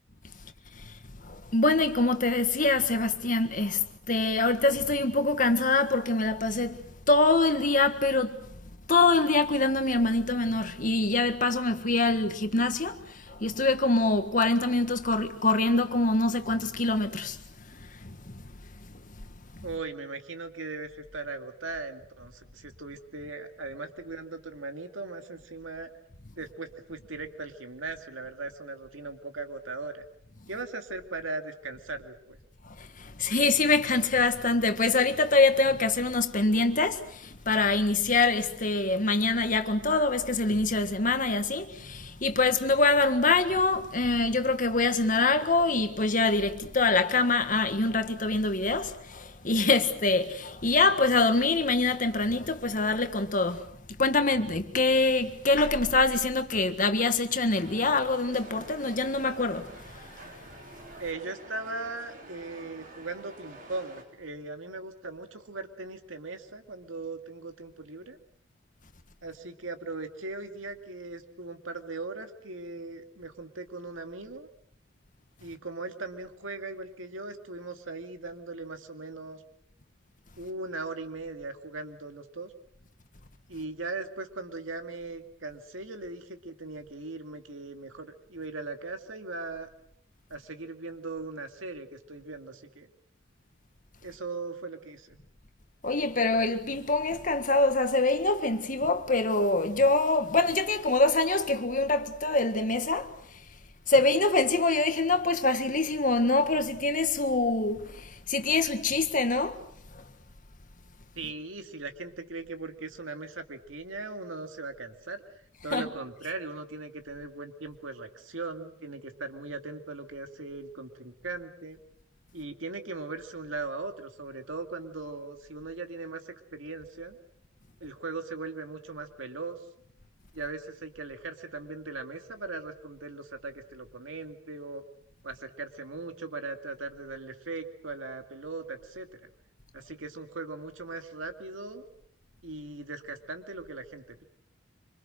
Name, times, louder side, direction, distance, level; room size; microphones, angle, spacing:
voice 1, 0.7-8.5 8.9-17.4 17.7-18.5 18.8-18.9 19.5-19.7 32.7-53.7 54.0-60.0 95.8-103.2 103.9-109.6 109.9-110.0 115.6-115.9 116.2-116.3, left 3 dB, 40° left, 1.6 m, -25 dB
voice 2, 19.6-25.9 26.4-30.0 30.5-32.4 61.0-68.2 69.2-74.5 75.4-79.4 80.4-82.5 83.5-89.7 90.3-92.9 94.0-95.2 111.2-115.2 115.6-121.8 122.3-127.2 127.8-129.6 130.3-134.8 135.2-139.2 139.7-141.9 142.4-144.2, right 3 dB, 90° right, 2.3 m, -39 dB
sound 1, 57.5-64.0, right 2 dB, 45° right, 4.2 m, -48 dB
26.0 x 26.0 x 6.4 m
head